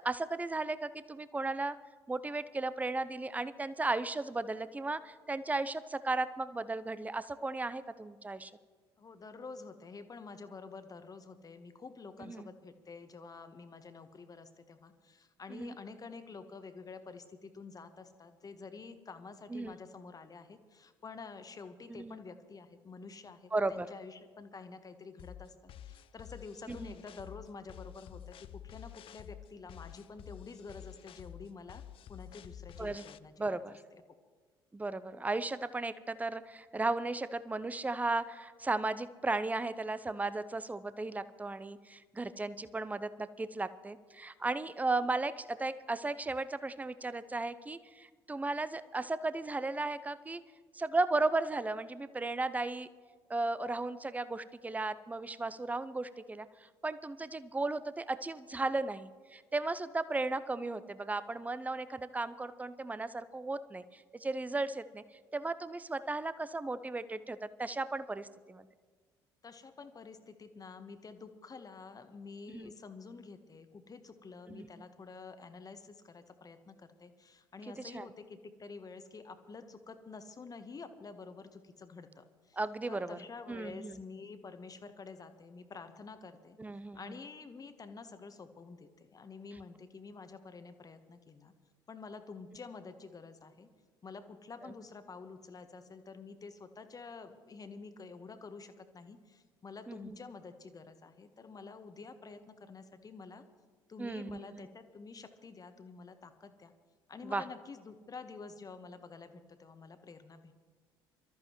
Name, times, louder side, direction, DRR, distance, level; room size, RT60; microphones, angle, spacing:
voice 1, 0.0-1.8 2.1-8.5 12.2-12.5 15.5-15.7 19.5-19.7 21.9-22.2 23.5-23.9 26.7-26.9 32.8-33.0 33.4-33.7 34.7-50.4 50.7-52.9 53.3-65.0 65.3-68.7 72.5-72.7 74.5-74.7 77.9-78.1 82.6-83.2 83.5-84.0 86.6-87.2 94.6-94.7 99.9-100.2 104.0-104.7 107.2-107.4, right 3 dB, 10° right, 14 dB, 0.6 m, -35 dB
voice 2, 9.0-31.8 32.1-33.3 69.4-82.6 82.9-86.6 86.9-91.5 91.9-93.7 94.0-103.4 103.9-106.7 107.1-110.6, left 4 dB, 30° left, 9 dB, 1.2 m, -49 dB
sound 1, 25.2-33.2, left 10 dB, 45° left, 0.5 m, -50 dB
24.5 x 13.5 x 3.1 m, 1.5 s
figure-of-eight pair, 55°, 13 cm